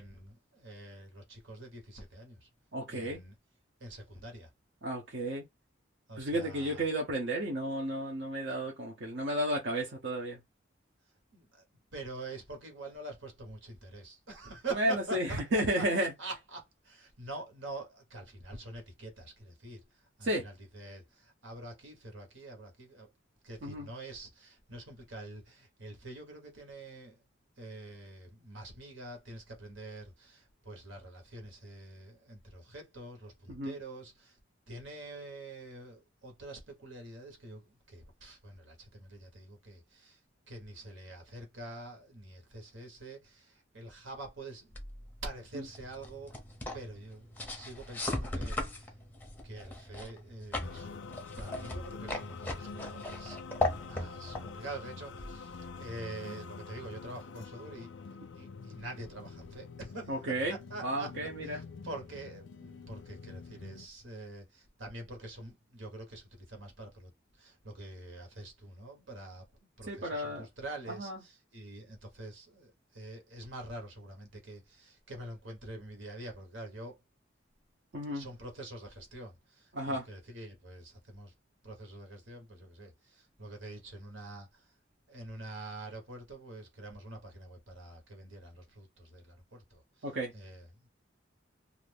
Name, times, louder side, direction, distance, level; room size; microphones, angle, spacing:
voice 1, 0.0-2.5 2.9-3.3 3.8-4.5 6.1-6.9 11.3-11.6 11.9-23.1 23.4-27.2 27.6-34.4 34.7-40.2 40.5-44.8 45.2-46.4 46.7-49.0 49.4-51.0 51.4-60.2 60.5-61.1 61.4-67.1 67.4-77.0 78.1-81.3 81.6-84.7 85.1-90.9, right 2 dB, 80° right, 1.2 m, -46 dB
voice 2, 2.7-3.2 4.8-5.4 6.2-10.4 14.8-16.1 20.2-20.4 23.6-23.9 33.5-33.7 60.1-60.6 60.8-61.6 69.9-70.5 70.9-71.2 77.9-78.3 79.7-80.1 90.0-90.3, right 1 dB, 60° right, 0.7 m, -32 dB
sound 1, 44.7-55.8, left 2 dB, 10° left, 0.6 m, -39 dB
sound 2, 50.6-63.8, left 5 dB, 70° left, 0.4 m, -46 dB
2.5 x 2.5 x 3.4 m
head